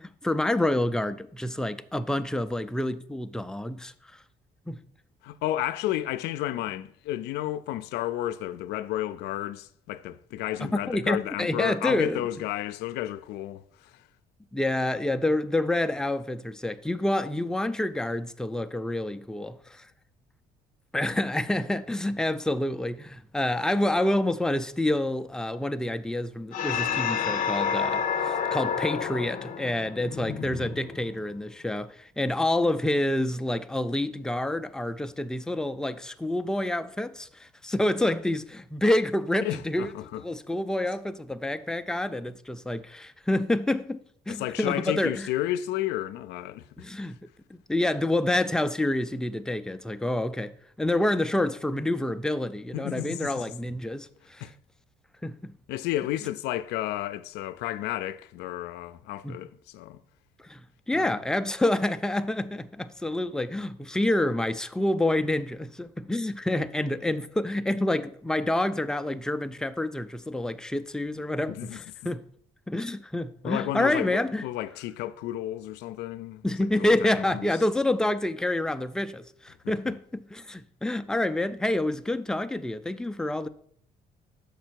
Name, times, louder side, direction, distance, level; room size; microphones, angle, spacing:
voice 1, 0.0-3.9 4.7-4.8 10.6-12.2 14.5-19.9 20.9-39.9 40.2-45.3 46.8-47.2 47.7-50.5 50.8-54.4 55.2-55.5 59.2-59.4 60.4-60.6 60.9-72.2 72.7-74.4 76.4-83.5, left 1 dB, 5° left, 0.3 m, -28 dB
voice 2, 5.2-14.0 39.4-40.2 44.3-46.9 52.7-53.5 54.4-54.5 55.7-60.0 60.9-61.2 71.5-71.8 73.4-77.5 79.6-79.9, left 14 dB, 80° left, 0.4 m, -32 dB
sound 1, 26.5-31.3, left 7 dB, 55° left, 0.7 m, -29 dB
6.6 x 5.2 x 4.5 m
cardioid pair, 110°, 17 cm